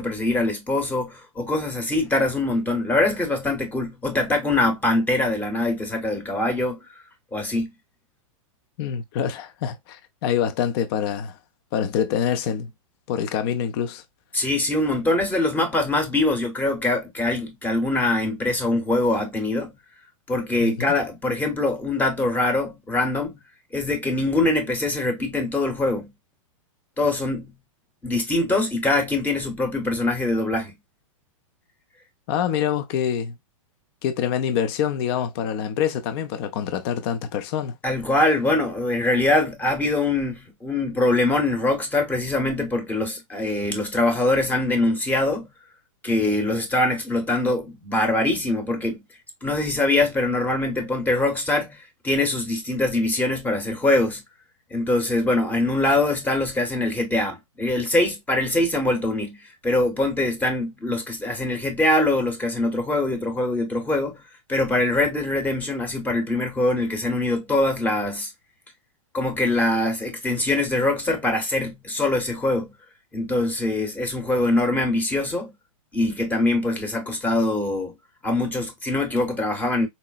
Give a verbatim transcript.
perseguir al esposo o cosas así, tardas un montón. La verdad es que es bastante cool. O te ataca una pantera de la nada y te saca del caballo o así. Mm, claro. Hay bastante para, para entretenerse en- por el camino incluso. Sí, sí, un montón. Es de los mapas más vivos, yo creo que, ha- que hay que alguna empresa o un juego ha tenido. Porque Ujú. cada, por ejemplo, un dato raro, random, es de que ningún N P C se repite en todo el juego. Todos son distintos y cada quien tiene su propio personaje de doblaje. Ah, mira vos qué, qué tremenda inversión, digamos, para la empresa también, para contratar tantas personas. Al cual, bueno, en realidad ha habido un, un problemón en Rockstar precisamente porque los, eh, los trabajadores han denunciado que los estaban explotando barbarísimo, porque no sé si sabías, pero normalmente ponte Rockstar tiene sus distintas divisiones para hacer juegos. Entonces, bueno, en un lado están los que hacen el G T A. El seis para el seis se han vuelto a unir, pero ponte están los que hacen el G T A, luego los que hacen otro juego y otro juego y otro juego, pero para el Red Dead Redemption, así para el primer juego en el que se han unido todas las como que las extensiones de Rockstar para hacer solo ese juego. Entonces es un juego enorme, ambicioso y que también pues les ha costado a muchos, si no me equivoco, trabajaban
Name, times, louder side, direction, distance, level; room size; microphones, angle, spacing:
voice 1, 0.0-6.8 7.3-7.7 14.3-19.7 20.3-23.4 23.7-26.1 27.0-27.5 28.0-30.7 37.8-45.5 46.0-49.0 49.4-54.2 54.7-59.4 59.6-64.2 64.5-68.3 69.1-72.7 73.1-75.5 75.9-77.9 78.2-79.9, left 2 dB, 10° left, 0.9 m, -23 dB
voice 2, 8.8-11.4 11.7-12.7 13.1-14.0 20.6-20.7 32.3-33.3 34.0-37.8, left 8 dB, 45° left, 0.6 m, -25 dB
4.1 x 2.0 x 2.3 m
hypercardioid pair, 130°, 17 cm